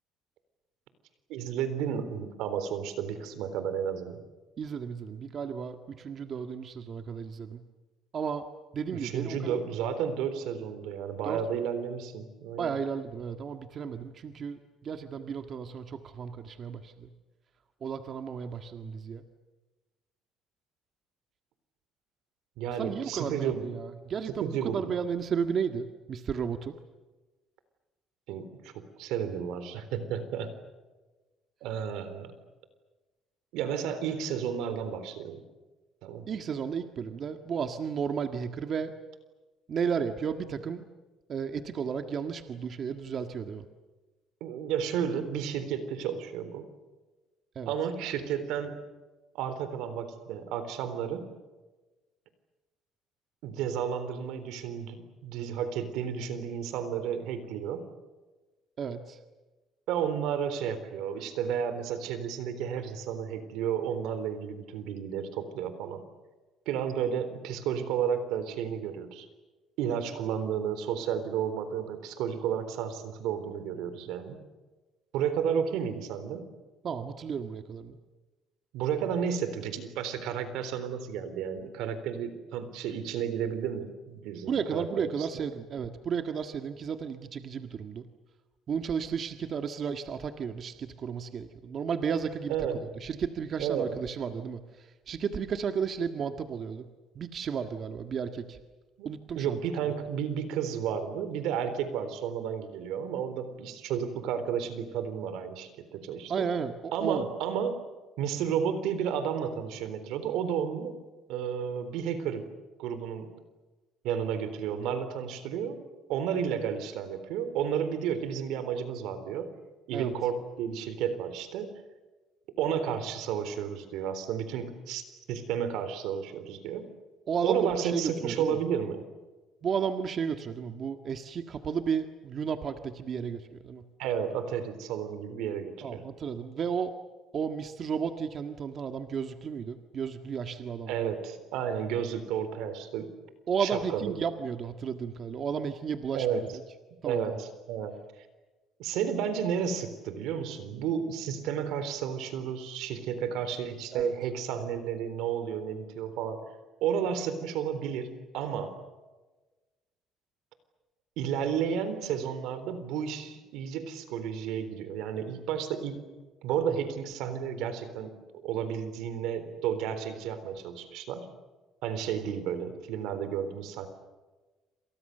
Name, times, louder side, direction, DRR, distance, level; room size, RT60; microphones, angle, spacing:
voice 1, 1.3-4.2 8.9-12.8 22.6-23.7 24.4-24.9 28.3-30.5 31.6-32.4 33.5-35.4 36.0-36.3 44.4-46.7 47.7-48.8 49.3-51.3 53.4-57.9 59.9-66.0 66.7-69.3 69.8-74.4 75.1-76.4 78.7-85.3 92.5-92.9 93.6-94.0 99.0-106.5 106.9-107.8 108.2-111.0 111.3-112.5 112.8-113.3 114.0-115.8 116.1-119.5 119.9-121.8 122.6-125.0 125.3-126.9 127.4-129.1 134.0-136.0 140.9-143.1 143.6-144.1 146.2-146.5 147.0-148.3 148.8-156.4 156.8-158.7 161.2-166.0 166.4-171.3 171.8-173.9, right 8 dB, 85° right, 11 dB, 3.8 m, -32 dB
voice 2, 4.6-7.6 8.1-8.5 8.7-9.6 11.2-11.6 12.6-17.1 17.8-19.2 22.8-26.7 36.3-38.9 39.7-40.9 41.3-43.6 47.5-47.7 58.8-59.2 76.8-78.0 84.5-88.0 88.7-92.5 93.0-96.9 97.1-98.6 99.0-99.6 106.3-107.2 119.9-120.1 127.3-128.6 129.6-133.8 135.8-136.9 137.3-141.1 143.5-146.4 147.0-147.4 153.9-154.1, right 6 dB, 45° right, 7 dB, 1.7 m, -33 dB
29.0 x 27.0 x 6.8 m, 1.2 s
cardioid pair, 125°, 0 cm